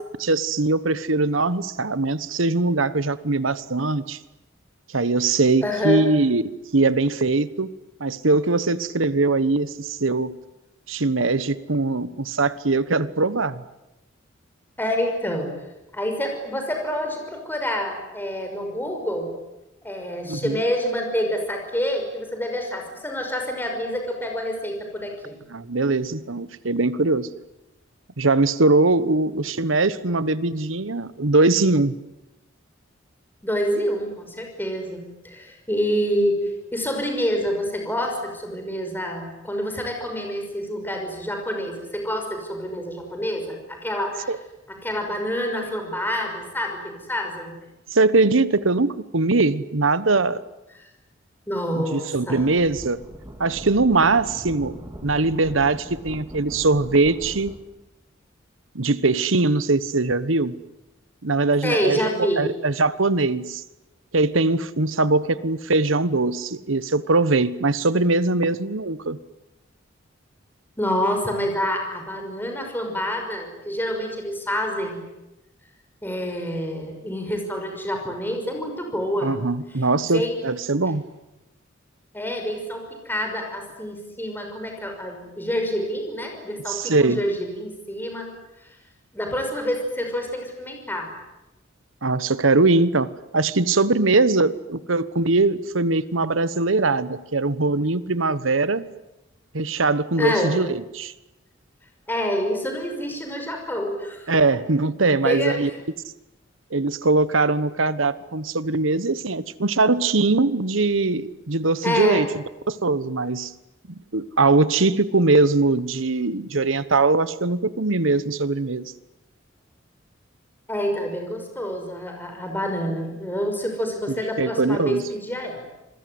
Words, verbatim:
assim, eu prefiro não arriscar, a menos que seja um lugar que eu já comi bastante, que aí eu sei uhum. que, que é bem feito, mas pelo que você descreveu aí, esse seu shimeji com, com sake, eu quero provar. É, então, aí você, você pode procurar é, no Google é, uhum. shimeji manteiga sake, que você deve achar. Se você não achar, você me avisa que eu pego a receita por aqui. Ah, beleza, então, fiquei bem curioso. Já misturou o, o shimeji com uma bebidinha, dois em um. Dois em um, com certeza. E, e sobremesa, você gosta de sobremesa? Quando você vai comer nesses lugares japoneses, você gosta de sobremesa japonesa? Aquela, aquela banana flambada, sabe, que eles fazem? Você acredita que eu nunca comi nada Nossa. de sobremesa? Acho que no máximo, na Liberdade, que tem aquele sorvete de peixinho, não sei se você já viu. Na verdade, Ei, é, já vi. é, é japonês. Que aí tem um, um sabor que é com feijão doce. Esse eu provei. Mas sobremesa mesmo, nunca. Nossa, mas a, a banana flambada, que geralmente eles fazem é, em restaurante japonês, é muito boa. Uhum. Nossa, bem, deve ser bom. É, bem salpicada assim em cima. Como é que é? Gergelim, né? Eles salpicam gergelim em cima. Da próxima vez que você for, você tem que experimentar. Ah, só quero ir, então. Acho que de sobremesa, o que eu comi foi meio que uma brasileirada, que era um rolinho primavera recheado com doce é. de leite. É, isso não existe no Japão. É, não tem, mas aí eles, eles colocaram no cardápio como sobremesa e assim, é tipo um charutinho de, de doce é. de leite, muito gostoso, mas... Algo típico mesmo de, de oriental, eu acho que eu nunca comi mesmo sobremesa. É, então é bem gostoso a, a, a banana. Eu, se fosse você, da próxima vez, pedia ela.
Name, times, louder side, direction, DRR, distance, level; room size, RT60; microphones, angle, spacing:
voice 1, 0.2-4.2 4.9-7.7 8.0-10.4 10.9-13.6 20.3-20.6 25.5-27.3 28.2-32.0 44.3-44.4 47.9-50.4 51.7-53.0 53.4-57.5 58.7-60.6 61.2-63.6 64.1-69.2 79.2-81.0 86.7-87.2 92.0-98.9 99.5-101.1 104.3-105.7 106.7-113.5 113.9-118.9 124.4-125.0, right 3 dB, 90° right, 15 dB, 1.2 m, -21 dB
voice 2, 5.6-6.1 14.8-15.5 15.9-19.3 19.8-25.3 33.4-44.3 44.7-47.6 50.8-50.9 51.5-52.5 61.6-62.5 70.8-75.0 76.0-79.3 80.0-80.4 82.1-88.3 88.6-88.7 89.1-91.1 100.2-100.6 102.1-104.3 105.1-105.7 111.8-112.2 120.7-125.6, equal, 10° left, 3 dB, 5.8 m, -27 dB
sound 1, 52.4-57.6, equal, 20° right, 3.9 m, -40 dB
27.0 x 21.5 x 9.5 m, 0.95 s
head